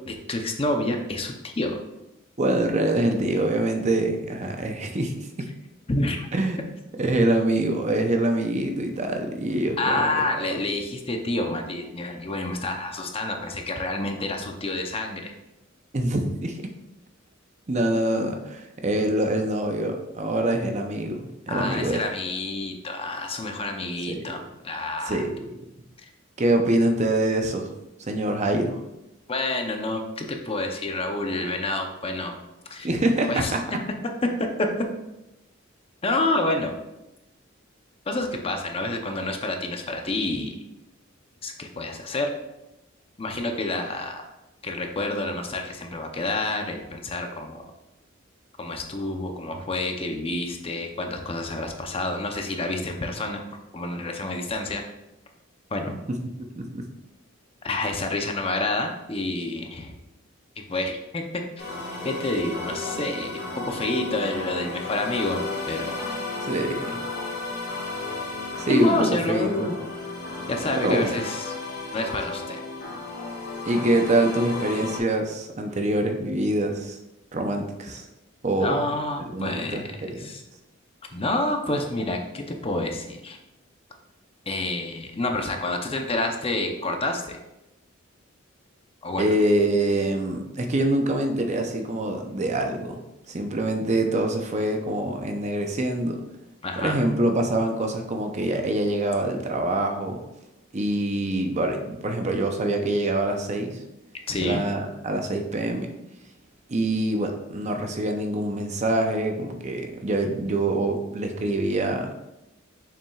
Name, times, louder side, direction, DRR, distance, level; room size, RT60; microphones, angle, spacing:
voice 1, 0.1-1.8 5.9-6.3 9.8-15.3 21.5-25.2 29.3-32.4 32.7-32.9 33.3-33.5 34.6-34.7 36.0-36.7 38.1-40.6 41.4-42.3 43.2-44.2 44.6-47.7 48.6-53.4 53.7-54.8 55.7-56.0 57.6-59.9 60.6-61.4 62.0-66.0 68.7-69.7 70.5-71.5 71.9-72.6 78.6-79.9 80.2-80.4 81.1-83.4 84.5-87.4 89.0-89.3 96.6-97.0 104.3-104.6, left 2 dB, 30° left, 4 dB, 0.7 m, -28 dB
voice 2, 2.4-5.5 6.3-6.7 7.0-10.1 15.9-16.7 17.7-22.0 24.1-24.2 25.1-25.6 26.4-27.7 28.0-28.8 32.8-33.6 56.6-56.8 66.4-67.0 68.6-69.7 70.8-71.1 73.7-77.0 77.3-78.1 78.4-78.8 79.2-80.3 89.2-93.0 93.3-96.2 96.8-100.2 100.7-103.8 104.4-105.9 106.7-112.2, right 1 dB, 35° right, 4 dB, 0.6 m, -25 dB
sound 1, 61.6-75.0, left 3 dB, 50° left, 1.9 m, -33 dB
6.9 x 6.1 x 2.4 m, 0.91 s
head